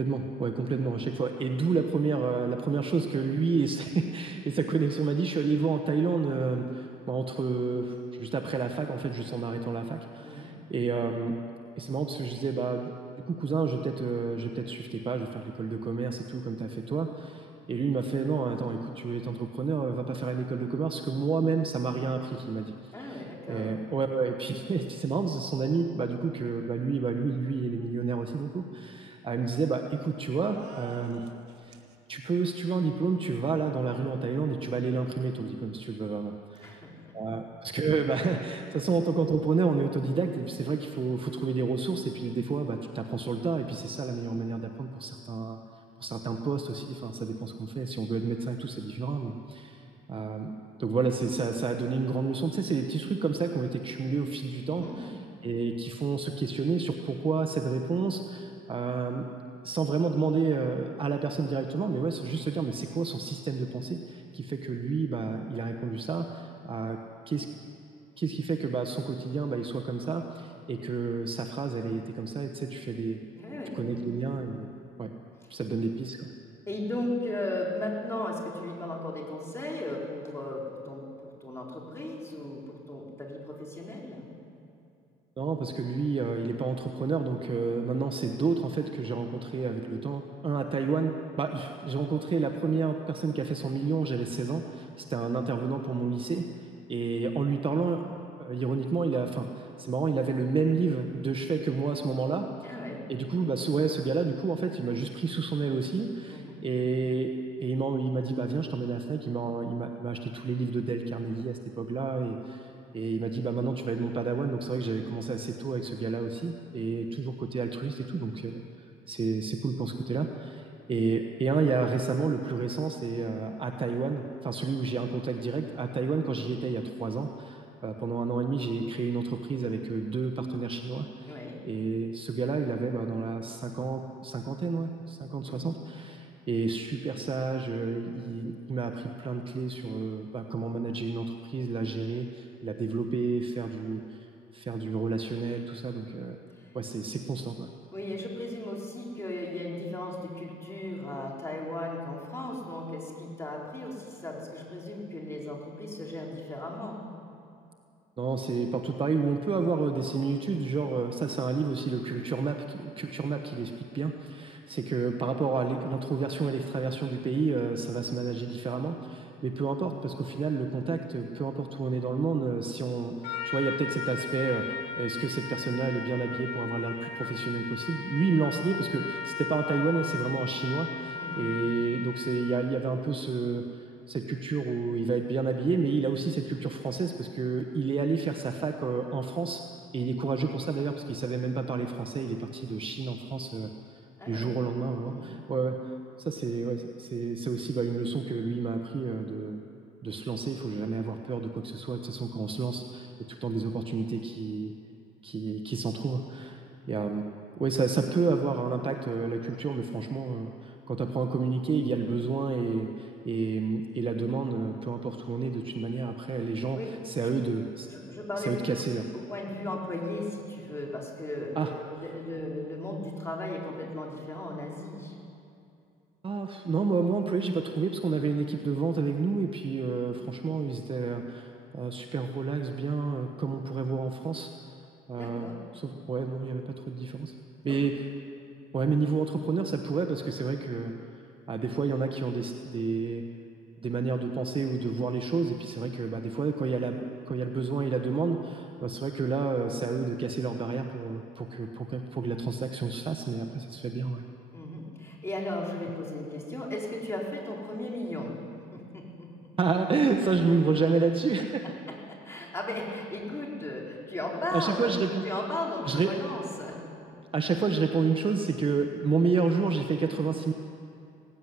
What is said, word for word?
Complètement, ouais, complètement, à chaque fois et d'où la première re la première chose que lui et ses et sa connexion m'a dit. Je suis allé voir en Thaïlande, heu, bah, entre, heu, juste après la fac, en fait, juste en arrêtant la fac et hem et c'est marrant parce que je disais: «Bah, du coup, cousin, je vais peut-être, heu, je vais peut-être suivre tes pas, je vais faire l'école de commerce et tout comme tu as fait toi» et lui, il m'a fait: «Non, attends, écoute, tu veux être entrepreneur, heu, va pas faire une école de commerce parce que moi-même, ça m'a rien appris», il m'a dit Ah ouais, d'accord. et ouais, ouais et puis et puis c'est marrant parce que son ami, bah, du coup, que, bah, lui bah, lui lui, il est millionnaire aussi, du coup. Ah, il me disait: «Bah, écoute, tu vois, hem, tu peux si tu veux un diplôme, tu vas là, dans la rue en Thaïlande et tu vas aller l'imprimer ton diplôme si tu le veux vraiment». Heu, parce que, bah, de toute façon, en tant qu'entrepreneur, on est autodidacte et puis c'est vrai qu'il faut faut trouver des ressources et puis des fois, bah, tu tu apprends sur le tas et puis c'est ça la meilleure manière d'apprendre pour certains pour certains postes aussi, enfin, ça dépend ce qu'on fait. Si on veut être médecin et tout, c'est différent, mais hem, donc voilà, c'est ça ça a donné une grande leçon. Tu sais, c'est des petits trucs comme ça qui ont été cumulés au fil du temps et qui font se questionner sur pourquoi cette réponse, hem, sans vraiment demander, heu, à la personne directement, mais ouais, c'est juste se dire: «Mais c'est quoi son système de pensée qui fait que lui, bah, il a répondu ça?» heu, qu'est-ce qu'est-ce qui fait que, bah, son quotidien, bah, il soit comme ça et que sa phrase, elle ait été comme ça et tu sais, tu fais des Ah tu connectes les liens et ouais, ça te donne des pistes, quoi. Et donc heu, maintenant, est-ce que tu lui demandes encore des conseils, heu, pour, heu, pour ton pour ton entreprise ou pour ton ta vie professionnelle? Non, parce que lui, heu, il est pas entrepreneur donc heu, maintenant, c'est d'autres, en fait, que j'ai rencontrés avec le temps. Un à Taïwan, bah, j'ai rencontré la première personne qui a fait son million, j'avais seize ans. C'était un intervenant pour mon lycée et en lui parlant, heu, ironiquement, il a enfin, c'est marrant, il avait le même livre de chevet que moi à ce moment-là Ah et ouais. du coup, bah, ce ouais, ce gars-là, du coup, en fait, il m'a juste pris sous son aile aussi Mmh mh. et et il m'a il m'a dit: «Bah, viens, je t'emmène à la Fnac». Il m'a il m'a il m'a acheté tous les livres de Dale Carnegie à cette époque-là et et il m'a dit: «Bah, maintenant, tu vas être mon padawan», donc c'est vrai que j'avais commencé assez tôt avec ce gars-là aussi et toujours côté altruiste et tout donc heu, c'est c'est cool pour ce côté-là et et un, il y a récemment, le plus récent, c'est, heu, à Taïwan, enfin, celui où j'ai un contact direct. À Taïwan, quand j'y étais il y a trois ans, heu, pendant un an et demi, j'ai créé une entreprise avec, heu, deux partenaires chinois Ouais. et ce gars-là, il avait, bah, dans la cinquan cinquantaine, ouais, cinquante-soixante et super sage, heu, il il m'a appris plein de clés sur, heu, bah, comment manager une entreprise, la gérer, la développer, faire du faire du relationnel, tout ça donc heu, ouais, c'est c'est constant, quoi. Oui et je présume aussi qu'il y a une différence de culture à Taïwan qu'en France, donc est-ce qu'il t'a appris aussi ça? Parce que je présume que les entreprises se gèrent différemment? Non, c'est partout pareil où on peut avoir, heu, des similitudes, genre, heu, ça, c'est un livre aussi, le Culture Map qui Culture Map qui l'explique bien. C'est que par rapport à l'é l'introversion et l'extraversion du pays, heu, ça va se manager différemment mais peu importe parce qu'au final, le contact, peu importe où on est dans le monde, heu, si on tu vois, il y a peut-être cet aspect, heu, est-ce que cette personne-là, elle est bien habillée pour avoir l'air le plus professionnel possible? Lui, il me l'a enseigné parce que c'était pas un Taïwanais, c'est vraiment un Chinois Mmh. et donc c'est il y a il y avait un peu ce cette culture où il va être bien habillé mais il a aussi cette culture française parce qu'il est allé faire sa fac, heu, en France et il est courageux pour ça, d'ailleurs, parce qu'il savait même pas parler français. Il est parti de Chine en France, heu, Ah du jour au ouais? lendemain, vraiment. Ouais, ouais, ça, c'est ouais, c'est c'est aussi, bah, une leçon que lui, il m'a appris, heu, de de se lancer. Il faut jamais avoir peur de quoi que ce soit. De toute façon, quand on se lance, il y a tout le temps des opportunités qui qui qui s'en trouvent et hem, ouais, ça ça peut avoir un impact, heu, la culture mais franchement, heu, quand tu apprends à communiquer, il y a le besoin et et mmh et la demande, heu, peu importe où on est, de toute manière, après, les gens, Oui, c'est à eux de c je je c'est à eux parlais de casser, là. plus au point de vue employé, si tu veux, parce que Ah! le le le monde du travail est complètement différent en Asie. Ah non, moi moi, employé, j'ai pas trouvé parce qu'on avait une équipe de vente avec nous et puis, heu, franchement, ils étaient, heu heu, super relax, bien, heu, comme on pourrait voir en France, heu, D'accord. sauf ouais, non, il y avait pas trop de différence OK. mais ouais, mais niveau entrepreneur, ça pourrait parce que c'est vrai que, ah, des fois, il y en a qui ont des s des des manières de penser ou de voir les choses et puis c'est vrai que, bah, des fois, quand il y a la quand il y a le besoin et la demande, bah, c'est vrai que là, heu, c'est à eux de casser leurs barrières pour, heu, pour que pour que pour que la transaction se fasse mais après, ça se fait bien, ouais. Mmh mh et alors, je vais te poser une question. Est-ce que tu as fait ton premier million? Ça, je m'ouvre jamais là-dessus. Ah beh, écoute, heu, tu en À chaque fois, je parles réponds tu en parles donc je je ré relance. à chaque fois, je réponds une chose, c'est que mon meilleur jour, j'ai fait quatre-vingt-six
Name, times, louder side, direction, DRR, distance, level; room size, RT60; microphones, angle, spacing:
voice 1, 0.0-11.4 11.8-12.9 13.3-31.2 31.6-31.7 32.1-36.9 37.1-45.6 46.0-50.5 50.8-59.3 59.6-67.0 67.3-67.5 68.2-73.2 73.7-74.7 75.0-75.1 75.5-76.3 85.4-98.1 98.4-102.7 103.1-118.6 119.1-131.3 131.6-144.2 144.5-146.4 146.7-147.7 158.2-189.6 189.9-194.0 194.3-195.8 196.2-199.6 200.0-204.7 205.2-207.3 207.6-216.8 217.0-217.9 218.4-219.0 221.5-221.7 226.2-234.5 235.1-237.3 237.6-238.1 238.7-240.9 241.5-243.2 243.8-254.2 259.6-261.6 264.5-265.3 265.9-266.1 267.3-270.5, right 4 dB, 30° right, 5 dB, 1.2 m, -30 dB
voice 2, 10.2-10.6 22.9-23.7 36.6-37.0 54.8-55.1 73.3-74.1 76.7-84.3 102.6-103.1 106.3-106.6 131.3-131.6 135.5-135.7 146.5-146.7 147.9-157.1 181.1-181.5 194.2-194.5 195.0-195.3 216.7-216.9 217.2-217.3 217.9-218.9 219.3-225.2 235.1-235.6 237.7-237.8 254.5-258.4 258.7-259.5 261.6-267.2, left 1 dB, 15° left, -2 dB, 4.5 m, -36 dB
sound 1, 30.4-31.9, right 8 dB, 80° right, 1.5 m, -48 dB
Trumpet, 173.2-182.6, left 6 dB, 85° left, 2.6 m, -36 dB
18.5 x 16.0 x 9.7 m, 2.5 s
cardioid pair, 110°, 17 cm